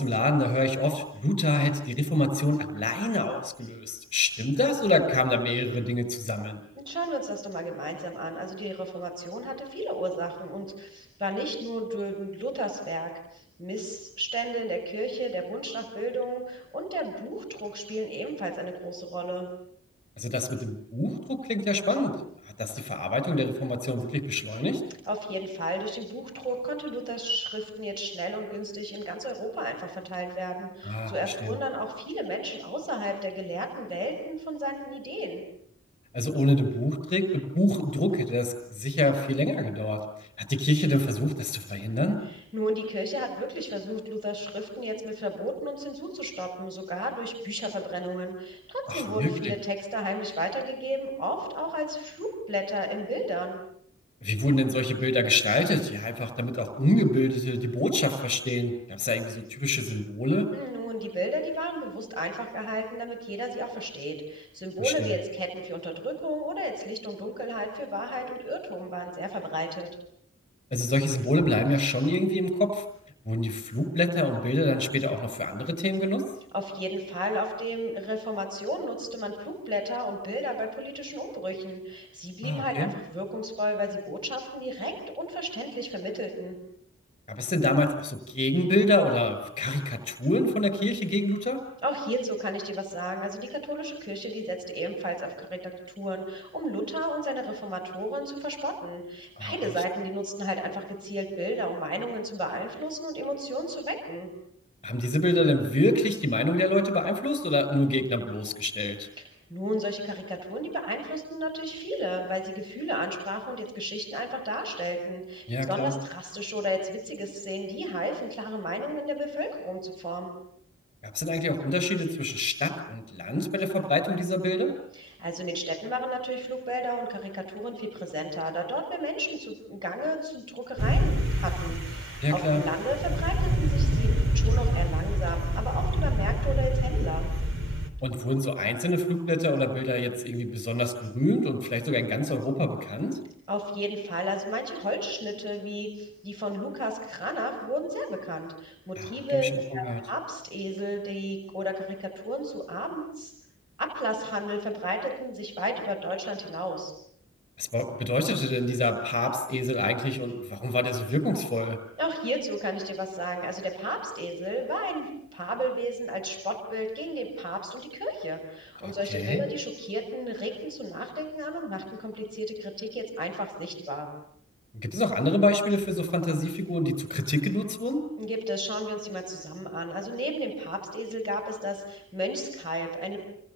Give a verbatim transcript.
Im Laden, da höre ich oft, Luther hätte die Reformation alleine ausgelöst. Stimmt das oder kamen da mehrere Dinge zusammen? Jetzt schauen wir uns das doch mal gemeinsam an. Also die Reformation hatte viele Ursachen und war nicht nur durch Luthers Werk. Missstände in der Kirche, der Wunsch nach Bildung und der Buchdruck spielen ebenfalls eine große Rolle. Also das mit dem Buchdruck klingt ja spannend. Hat das die Verarbeitung der Reformation wirklich beschleunigt? Auf jeden Fall, durch den Buchdruck konnte Luthers Schriften jetzt schnell und günstig in ganz Europa einfach verteilt werden. Ah, So erfuhren verstehe. dann auch viele Menschen außerhalb der gelehrten Welten von seinen Ideen. Also ohne den Buchdruck, Buchdruck hätte das sicher viel länger gedauert. Hat die Kirche denn versucht, das zu verhindern? Nun, die Kirche hat wirklich versucht, Luthers Schriften jetzt mit Verboten und Zensur zu stoppen, sogar durch Bücherverbrennungen. Trotzdem Ach, wurden viele wirklich? Texte heimlich weitergegeben, oft auch als Flugblätter in Bildern. Wie wurden denn solche Bilder gestaltet? Ja, einfach damit auch Ungebildete die Botschaft verstehen. Gab es da irgendwie so typische Symbole? Nun, die Bilder, die waren bewusst einfach gehalten, damit jeder sie auch versteht. Symbole wie Verstehe. jetzt Ketten für Unterdrückung oder jetzt Licht und Dunkelheit für Wahrheit und Irrtum waren sehr verbreitet. Also solche Symbole bleiben ja schon irgendwie im Kopf. Wurden die Flugblätter und Bilder dann später auch noch für andere Themen genutzt? Auf jeden Fall, auf dem Reformation nutzte man Flugblätter und Bilder bei politischen Umbrüchen. Sie blieben Ah, halt okay. einfach wirkungsvoll, weil sie Botschaften direkt und verständlich vermittelten. Gab es denn damals auch so Gegenbilder oder Karikaturen von der Kirche gegen Luther? Auch hierzu kann ich dir was sagen. Also die katholische Kirche, die setzte ebenfalls auf Karikaturen, um Luther und seine Reformatoren zu verspotten. Ah, Beide echt? Seiten, die nutzten halt einfach gezielt Bilder, um Meinungen zu beeinflussen und Emotionen zu wecken. Haben diese Bilder denn wirklich die Meinung der Leute beeinflusst oder nur Gegner bloßgestellt? Nun, solche Karikaturen, die beeinflussten natürlich viele, weil sie Gefühle ansprachen und jetzt Geschichten einfach darstellten. Ja, Besonders klar. drastische oder jetzt witzige Szenen, die halfen, klare Meinungen in der Bevölkerung zu formen. Gab es denn eigentlich auch Unterschiede zwischen Stadt und Land bei der Verbreitung dieser Bilder? Also in den Städten waren natürlich Flugblätter und Karikaturen viel präsenter, da dort mehr Menschen zu Gange zu Druckereien hatten. Ja, Auf dem klar. Lande verbreiteten sich sie schon noch eher langsam, aber oft über Märkte oder jetzt Händler. Und wurden so einzelne Flugblätter oder Bilder jetzt irgendwie besonders berühmt und vielleicht sogar in ganz Europa bekannt? Auf jeden Fall, also manche Holzschnitte wie die von Lukas Cranach wurden sehr bekannt. Ja, Motive habe ich schon wie von der gehört. Papstesel die, oder Karikaturen zu Abends Ablasshandel verbreiteten sich weit über Deutschland hinaus. Was be- bedeutete denn dieser Papstesel eigentlich und warum war der so wirkungsvoll? Auch hierzu kann ich dir was sagen. Also der Papstesel war ein Fabelwesen als Spottbild gegen den Papst und die Kirche. Und solche Bilder, Okay. die schockierten, regten zum Nachdenken an und machten komplizierte Kritik jetzt einfach sichtbar. Gibt es auch andere Beispiele für so Fantasiefiguren, die zur Kritik genutzt wurden? Gibt es, schauen wir uns die mal zusammen an. Also neben dem Papstesel gab es das Mönchskalb, eine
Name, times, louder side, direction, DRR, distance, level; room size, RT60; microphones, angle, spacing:
voice 1, 0.0-6.6 20.2-22.1 22.4-24.8 30.8-31.5 36.1-42.2 48.9-49.5 54.2-60.5 64.8-65.1 70.7-72.8 73.2-76.2 82.4-82.9 87.4-91.6 99.4-99.5 104.8-109.1 115.5-115.9 121.1-124.7 132.2-132.6 138.0-143.2 149.0-149.4 149.7-150.0 157.6-161.8 168.8-169.4 174.9-178.0, left 1 dB, 30° left, 10 dB, 6.4 m, -26 dB
voice 2, 6.8-19.5 25.1-35.4 42.3-53.6 60.5-69.9 76.5-86.6 91.8-104.3 109.2-120.3 124.9-137.3 143.5-149.5 149.7-153.3 153.8-156.9 162.0-174.1 178.2-183.2, equal, 25° right, 3 dB, 6.4 m, -33 dB
sound 1, 130.8-137.9, equal, 75° right, 3.9 m, -26 dB
30.0 x 26.5 x 7.1 m, 0.65 s
head